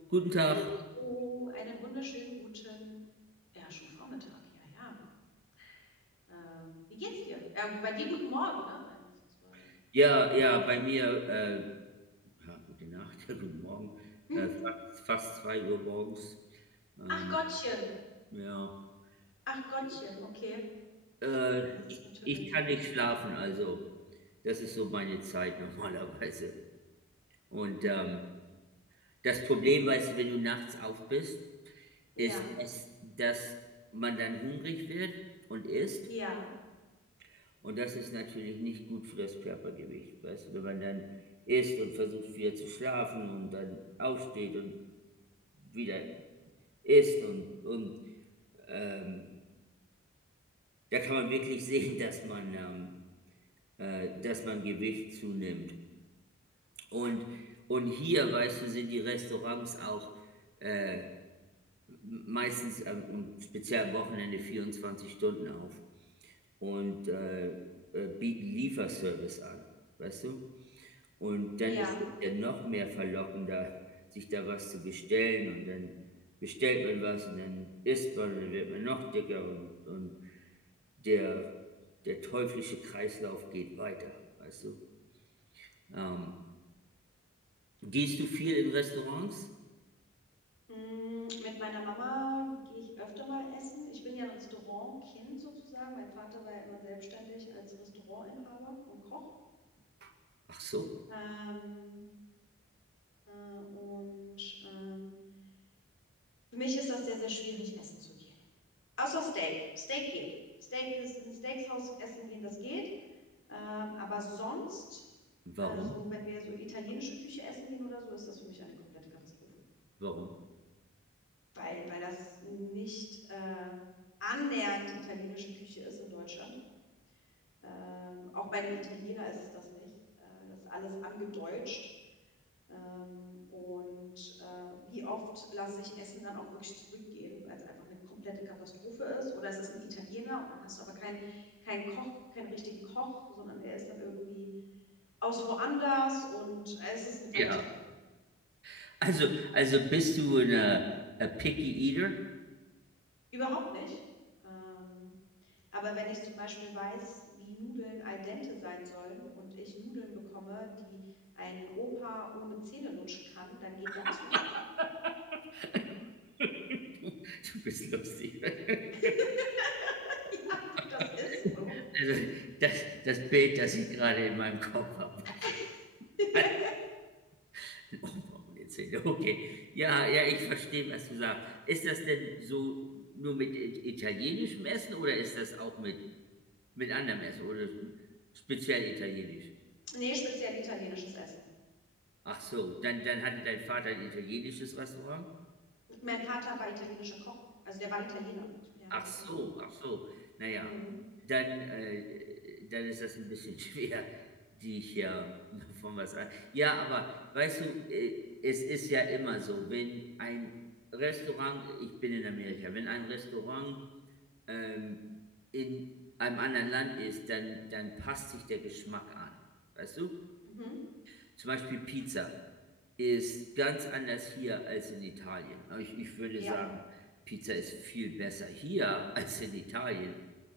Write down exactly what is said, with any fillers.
Guten Tag. Hallo, einen wunderschönen guten, ja, schon Vormittag hier, ja. Ähm, wie geht's dir? Ja, bei dir guten Morgen, ne, eigentlich ist weil Ja, ja, bei mir, äh, ja, gute Nacht, guten Morgen, äh, Mhm. fast fast zwei Uhr morgens. Ach Ähm, Gottchen. ja. Ach Gottchen, okay. Äh, Ja, das i ist ich natürlich kann nicht schlafen, also, das ist so meine Zeit normalerweise. Und, ähm, das Problem, weißt du, wenn du nachts auf bist, ist Ja. es, dass man dann hungrig wird und isst. Ja. Und das ist natürlich nicht gut für das Körpergewicht, weißt du? Wenn man dann isst und versucht wieder zu schlafen und dann aufsteht und wieder isst und und, ähm da kann man wirklich sehen, dass man, ähm äh, dass man Gewicht zunimmt. Und und hier, weißt du, sind die Restaurants auch, äh, m meistens am und speziell am Wochenende vierundzwanzig Stunden auf und, äh, äh, bieten Lieferservice an, weißt du? Und dann ist es Ja. ja noch mehr verlockender, sich da was zu bestellen und dann bestellt man was und dann isst man und dann wird man noch dicker und und der der teuflische Kreislauf geht weiter, weißt du? Ähm Gehst du viel in Restaurants? Hm, mit meiner Mama gehe ich öfter mal essen. Ich bin ja 'n Restaurantkind sozusagen. Mein Vater war ja immer selbstständig als Restaurantinhaber und Koch. Ach so. Ähm, äh, und, ähm für mich ist das sehr, sehr schwierig, essen zu gehen. Außer Steak. Steak geht. Steak ist 'n Steakhouse essen gehen, das geht. Ähm, aber sonst, äh, so Warum? wenn wir so italienische Küche essen gehen oder so, ist das für mich eine komplette Katastrophe. Warum? Weil weil das nicht, äh, annähernd die italienische Küche ist in Deutschland. Ähm, auch bei 'nem Italiener ist es das nicht. Äh, das ist alles angedeutscht. Ähm, und, äh, wie oft lasse ich Essen dann auch wirklich zurückgehen, weil's einfach 'ne komplette Katastrophe ist oder es ist 'n Italiener und dann hast du aber keinen keinen Koch keinen richtigen Koch, sondern der ist dann irgendwie aus woanders und es ist 'ne Ja. Katastrophe. Also also bist du 'ne a picky eater? Überhaupt nicht. Ähm, aber wenn ich zum Beispiel weiß, wie Nudeln al dente sein sollen und ich Nudeln bekomme, die ein Opa ohne Zähne lutschen kann, dann geht gar nichts mehr. Du du bist lustig. Ja, das ist so. Also, das das Bild, das ich grade in meinem Kopf habe. Ein Opa ohne Zähne, okay. Ja, ja, ich verstehe, was du sagst. Ist das denn so nur mit it italienischem Essen oder ist das auch mit mit anderem Essen oder speziell italienisch? Ne, speziell italienisches Essen. Ach so, dann dann hatte dein Vater 'n italienisches Restaurant? Mein Vater war italienischer Koch. Also, der war Italiener. Ach Der so, ach so. Na ja, Mhm. dann äh, dann ist das 'n bisschen schwer, dich, ja, von was an ja, aber weißt du, äh, es ist ja immer so, wenn ein Restaurant ich bin in Amerika, wenn ein Restaurant, ähm, in einem anderen Land ist, dann dann passt sich der Geschmack an, weißt du? Mhm. Zum Beispiel Pizza ist ganz anders hier als in Italien. Aber ich ich würde Ja. sagen, Pizza ist viel besser hier als in Italien.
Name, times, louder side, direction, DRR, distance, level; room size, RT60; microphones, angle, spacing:
voice 1, 0.1-0.7 9.5-11.7 12.4-13.9 14.4-14.7 15.1-16.3 17.0-17.4 18.3-18.7 21.2-22.0 22.3-23.8 24.4-26.6 27.5-28.2 29.2-31.4 31.8-31.9 32.2-32.7 33.0-33.5 33.9-35.2 35.5-36.0 37.6-41.0 41.5-44.8 45.6-46.1 46.8-47.9 48.7-49.3 50.9-52.9 53.8-55.7 56.9-60.1 60.6-61.1 61.9-65.8 66.2-66.3 66.6-67.6 67.9-69.6 70.0-70.4 70.8-71.9 72.2-73.7 74.1-75.9 76.4-80.1 81.0-81.5 82.0-84.8 85.6-86.3 87.8-89.5 100.0-100.1 100.5-101.0 115.5-115.9 120.0-120.3 147.3-147.6 148.6-152.2 163.9-165.9 166.4-168.9 171.0-171.1 171.7-175.2 176.3-176.5 177.5-186.0 186.8-187.9 188.5-189.5 192.3-195.3 198.9-200.0 200.4-200.7 201.2-204.2 204.6-208.2 208.4-210.5 210.9-213.8 214.5-215.0 215.5-215.8 216.2-219.4 219.8-220.1 221.1-222.3 223.0-226.8 227.3-230.2, right 2 dB, 50° right, 6 dB, 2.1 m, -34 dB
voice 2, 0.9-3.0 3.5-5.0 5.6-5.9 6.3-9.1 9.4-9.7 14.3-14.5 17.1-17.9 19.5-20.6 21.3-21.4 21.6-21.8 22.2-22.4 32.2-32.5 36.1-36.5 71.6-72.0 90.7-99.2 101.1-102.0 103.3-105.2 106.5-108.3 109.0-110.3 110.7-112.8 113.5-115.1 115.6-118.7 119.2-119.3 121.5-123.8 124.2-126.5 127.6-129.9 130.2-131.8 132.7-144.5 145.2-147.5 153.3-154.0 154.4-155.1 155.7-161.0 161.4-164.0 164.3-164.4 169.0-170.6 170.9-171.7 175.4-175.8 176.2-176.7 189.9-191.4 195.9-197.3 197.7-199.4 200.5-200.9 220.4-220.8 226.4-226.6, left 1 dB, 70° left, 0 dB, 5.3 m, -39 dB
23.0 x 17.5 x 7.0 m, 1.1 s
head